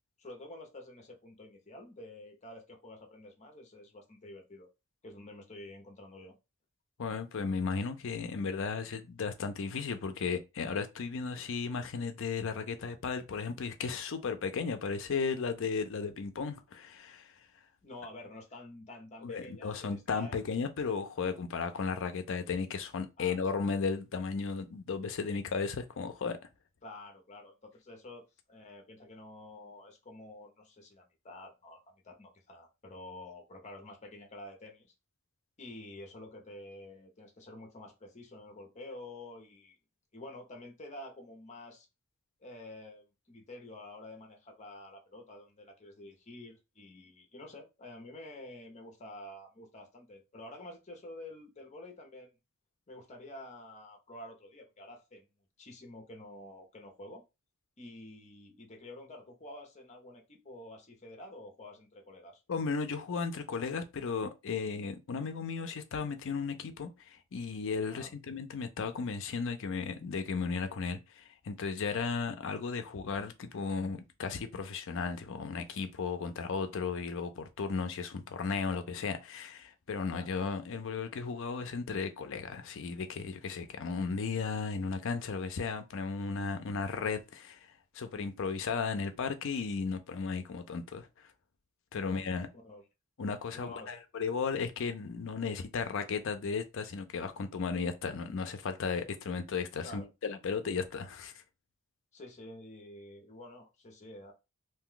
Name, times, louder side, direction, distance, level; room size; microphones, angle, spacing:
voice 1, 0.2-4.7 5.0-6.4 17.8-20.4 23.2-23.5 26.8-34.9 35.6-39.8 40.1-41.9 42.4-52.3 52.9-55.3 55.6-57.2 57.8-62.4 67.9-68.1 80.1-80.3 91.9-92.3 92.5-92.8 93.5-93.9 99.8-100.1 102.1-104.3, left 1 dB, 35° left, 0.8 m, -49 dB
voice 2, 7.0-17.3 19.2-26.4 62.5-91.1 91.9-92.5 93.2-101.4, left 5 dB, 60° left, 0.5 m, -35 dB
2.6 x 2.3 x 3.7 m
head